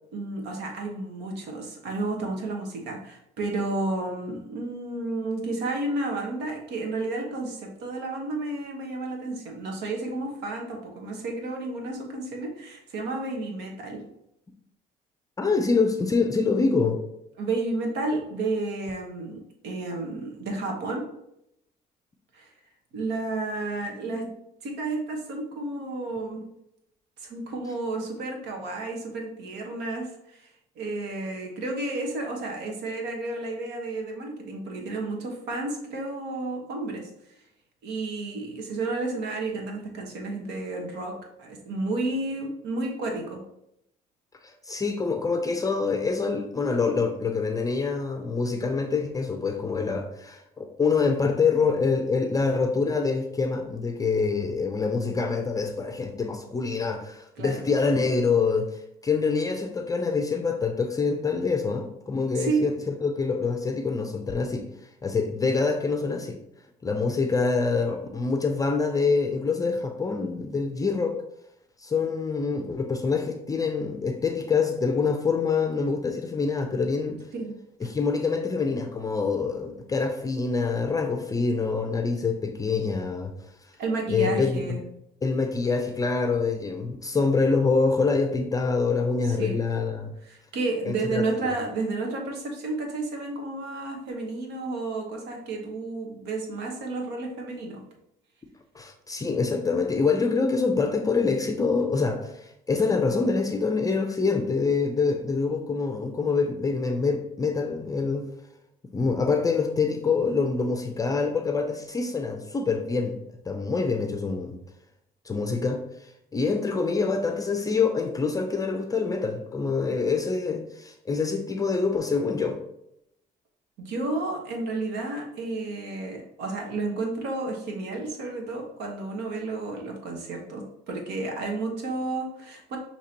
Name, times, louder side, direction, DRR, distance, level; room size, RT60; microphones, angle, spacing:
voice 1, 0.1-14.0 17.4-19.4 19.6-21.1 22.3-22.5 22.9-24.3 24.6-26.4 27.2-30.5 30.8-37.1 37.8-43.4 57.4-57.6 62.3-62.6 77.3-77.5 83.8-84.8 89.4-89.6 90.2-97.8 123.8-132.8, right 2 dB, 85° right, 1 dB, 1.1 m, -31 dB
voice 2, 15.4-17.0 44.4-58.7 59.0-62.7 63.0-64.7 65.0-66.4 66.8-71.2 71.8-77.2 77.8-83.3 84.1-84.8 85.2-90.1 90.8-91.2 98.7-108.3 108.9-113.2 113.5-114.5 115.3-122.6, left 4 dB, 20° left, 5 dB, 0.5 m, -25 dB
6.3 x 2.9 x 2.8 m, 0.80 s
cardioid pair, 110°, 17 cm